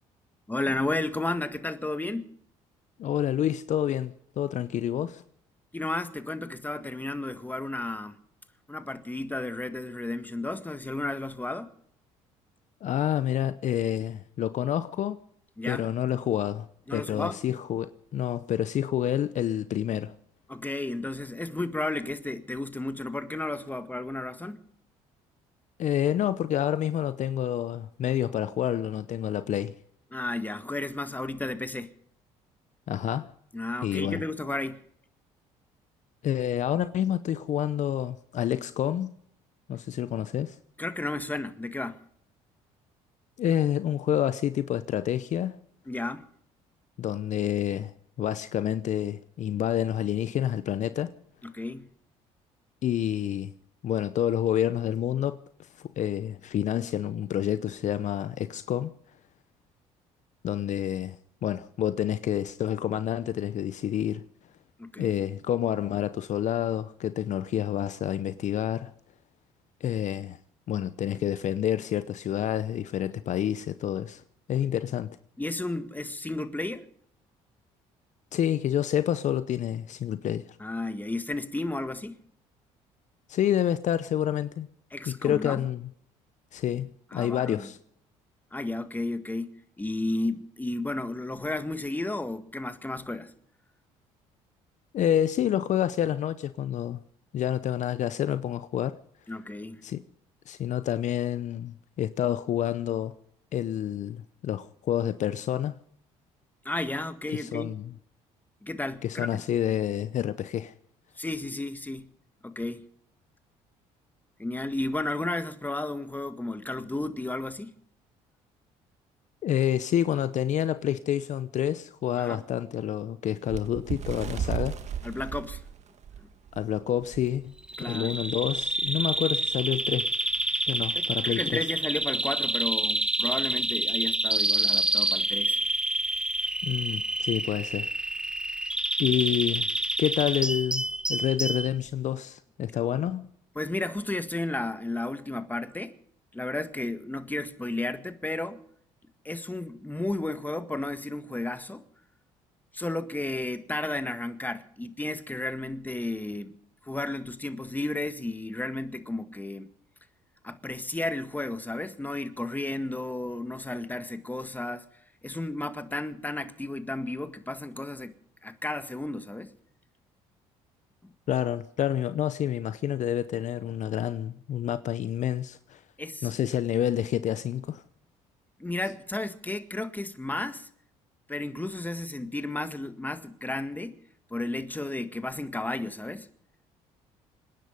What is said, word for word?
Hola Nahuel, ¿cómo anda? ¿Qué tal? ¿Todo bien? Hola Luis, ¿todo bien? ¿Todo tranquilo? ¿Y vos? Y nomás te cuento que estaba terminando de jugar una, una partidita de Red Dead Redemption dos. No sé si alguna vez lo has jugado. Ah, mira, eh, lo conozco, pero ¿Ya? no lo he jugado. ¿No lo has Pero sí jugado? jugué, no, pero sí jugué el, el primero. Ok, entonces es muy probable que este te guste mucho, ¿no? ¿Por qué no lo has jugado? ¿Por alguna razón? Eh, no, porque ahora mismo no tengo medios para jugarlo, no tengo la Play. Ah, ya, eres más ahorita de P C. Ajá. Ah, ok, Y ¿qué te bueno. gusta jugar ahí? Eh, ahora mismo estoy jugando al X COM, no sé si lo conoces. Creo que no me suena. ¿De qué va? Es un juego así tipo de estrategia, Ya, donde básicamente invaden los alienígenas al planeta. ok. Y bueno, todos los gobiernos del mundo fu- eh, financian un proyecto que se llama X COM, donde, bueno, vos tenés que, sos el comandante, tenés que decidir Ok. eh, cómo armar a tus soldados, qué tecnologías vas a investigar. eh, bueno, tenés que defender ciertas ciudades de diferentes países, todo eso. Es interesante. ¿Y es un es single player? Sí, que yo sepa, solo tiene single player. Ah, ya, ¿y está en Steam o algo así? Sí, debe estar seguramente. Y creo XCOM, que ¿no? han, sí, Ah, hay bárbaro. varios. Ah, ya, ok, ok. Y, y bueno, ¿lo juegas muy seguido o qué más, qué más juegas? Eh, sí, los juego así a las noches cuando ya no tengo nada que hacer, me pongo a jugar. Ok. Sí, sino también he estado jugando el, los juegos de Persona, Ah, ya, ok, que ok. son, ¿Qué que tal? Creo son que así de R P G. sí, sí, sí, sí. Ok, genial. Y bueno, ¿alguna vez has probado un juego como el Call of Duty o algo así? Eh, sí, cuando tenía la PlayStation tres jugaba Ajá. bastante a lo que es Call of Duty, toda la saga. Al Black Ops. Al Black Ops, sí, el Claro. uno el dos y no me acuerdo si salió el tres. Eh, No, para Creo que Play el tres ya tres. salió para el cuatro, pero probablemente haya estado igual adaptado para el tres. Mm, sí, puede ser. ¿Y qué tal el, el Red Dead Redemption dos? ¿Está bueno? Pues mira, justo ya estoy en la, en la última parte. La verdad es que no quiero spoilearte, pero es un muy buen juego, por no decir un juegazo. Solo que tarda en arrancar y tienes que realmente jugarlo en tus tiempos libres y realmente como que apreciar el juego, ¿sabes? No ir corriendo, no saltarse cosas. Es un mapa tan, tan activo y tan vivo que pasan cosas de- a cada segundo, ¿sabes? Claro, claro, me- no, sí, me imagino que debe tener una gran, un mapa inmenso. No Es, sé si al nivel de G T A cinco. mira, ¿sabes qué? Creo que es más, pero incluso se hace sentir más, más grande por el hecho de que vas en caballo, ¿sabes?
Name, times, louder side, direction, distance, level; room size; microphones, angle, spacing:
voice 1, 0.5-2.3 5.7-8.2 8.7-11.7 15.6-15.9 16.9-17.4 20.5-24.7 30.1-31.9 33.5-34.8 40.8-42.0 45.9-46.2 51.4-51.9 64.8-65.2 75.4-76.8 80.6-82.2 84.9-85.6 87.1-87.7 88.5-89.5 89.8-93.3 99.3-99.8 106.7-107.7 108.6-109.3 111.2-112.1 112.4-112.8 114.4-117.8 122.2-122.4 125.0-125.6 126.2-126.3 127.8-128.2 131.0-135.6 143.6-145.9 146.3-148.6 149.2-151.8 152.7-156.5 156.8-159.7 160.4-164.9 165.2-168.1 168.4-169.5 176.0-176.3 178.6-180.7 181.3-184.0 184.3-186.3, left 2 dB, 10° left, 1.8 m, -33 dB
voice 2, 3.0-5.2 12.8-15.2 15.7-16.7 16.9-20.1 25.8-29.7 32.9-33.3 33.8-34.2 36.2-39.1 39.7-40.6 43.4-45.5 47.0-51.1 52.8-53.5 53.8-55.4 55.8-58.9 60.4-64.2 65.0-68.9 69.8-70.4 70.7-74.2 74.5-75.1 78.3-80.4 83.3-84.7 85.1-85.9 86.5-87.8 94.9-97.0 97.3-99.0 99.8-100.0 100.5-103.1 103.5-105.8 107.3-107.9 109.0-110.7 119.4-124.8 126.5-127.5 127.9-130.1 130.7-131.6 136.6-137.9 139.0-139.7 140.0-143.2 171.3-175.8 176.2-177.8, left 10 dB, 55° left, 0.8 m, -28 dB
Bird, 123.5-126.7 127.1-127.3 127.6-127.8 128.6-128.7, right 8 dB, 50° right, 1.7 m, -34 dB
Bird vocalization bird call bird song, 127.7-141.7, right 1 dB, 5° right, 0.5 m, -28 dB
26.0 x 10.5 x 5.3 m
supercardioid pair, 70°, 15 cm